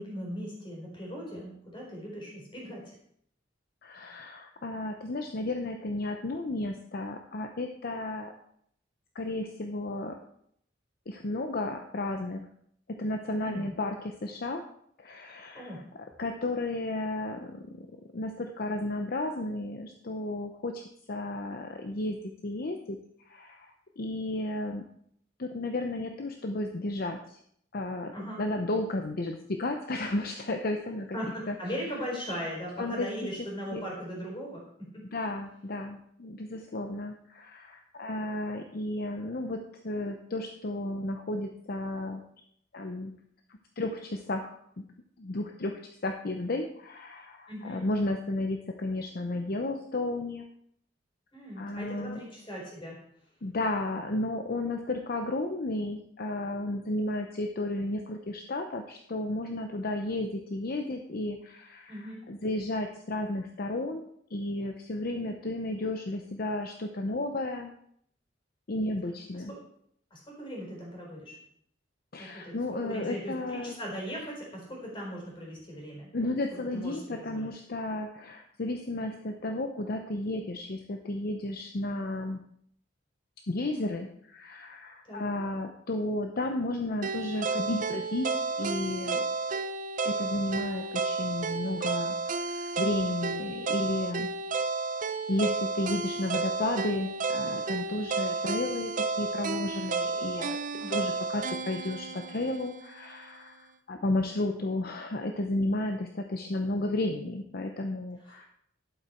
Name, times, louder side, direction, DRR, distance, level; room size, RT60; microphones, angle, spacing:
voice 1, 0.0-2.9 13.4-13.7 15.5-15.8 28.1-28.4 31.1-34.6 34.9-35.0 47.5-47.8 51.3-52.9 61.9-62.2 69.5-69.6 70.1-71.4 72.2-76.3 76.7-77.5 85.0-85.2 100.8-101.1 108.2-108.4, equal, 25° left, -2 dB, 4.3 m, -39 dB
voice 2, 3.8-8.3 9.1-10.2 11.1-12.4 13.0-14.6 15.0-15.8 16.2-17.9 18.1-20.8 21.1-22.2 22.4-23.0 23.2-24.8 25.4-27.4 27.7-28.1 28.4-31.2 31.5-31.6 32.8-33.3 33.7-33.8 35.1-42.2 42.7-43.1 43.8-44.8 45.2-50.5 51.6-52.2 53.4-67.7 68.7-69.5 72.1-73.7 76.1-82.4 83.5-89.2 90.0-94.3 95.3-100.6 100.9-108.4, left 2 dB, 55° left, 5 dB, 0.7 m, -33 dB
sound 1, 87.0-103.1, right 4 dB, 45° right, 0.5 m, -32 dB
11.0 x 8.0 x 4.4 m, 0.68 s
head